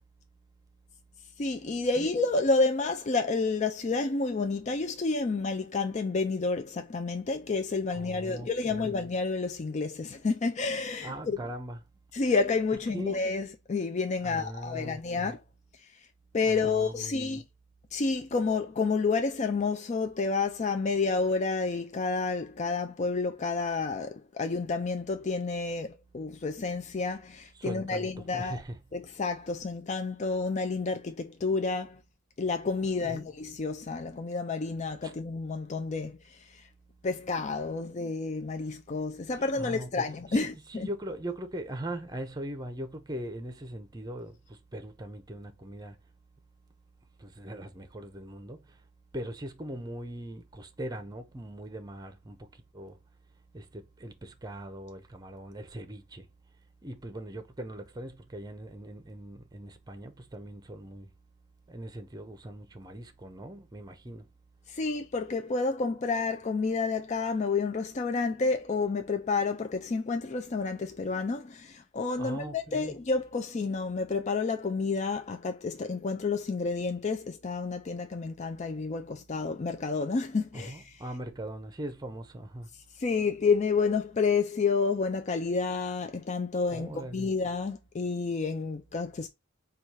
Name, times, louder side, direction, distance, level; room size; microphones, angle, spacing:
voice 1, 1.4-11.4 12.1-15.4 16.3-17.4 17.9-28.6 28.9-32.0 32.4-36.6 37.0-40.9 64.7-80.8 83.0-89.3, left 4 dB, 35° left, 0.4 m, -30 dB
voice 2, 7.9-8.9 11.0-11.8 12.9-13.2 14.2-15.3 16.4-17.4 27.6-28.8 33.0-33.3 35.0-35.1 39.6-40.1 40.3-46.0 47.2-48.8 49.1-53.0 53.5-56.3 56.8-61.1 61.7-64.3 72.2-72.9 80.5-82.7 86.7-87.3, right 1 dB, 20° right, 0.7 m, -40 dB
4.2 x 2.4 x 4.7 m
head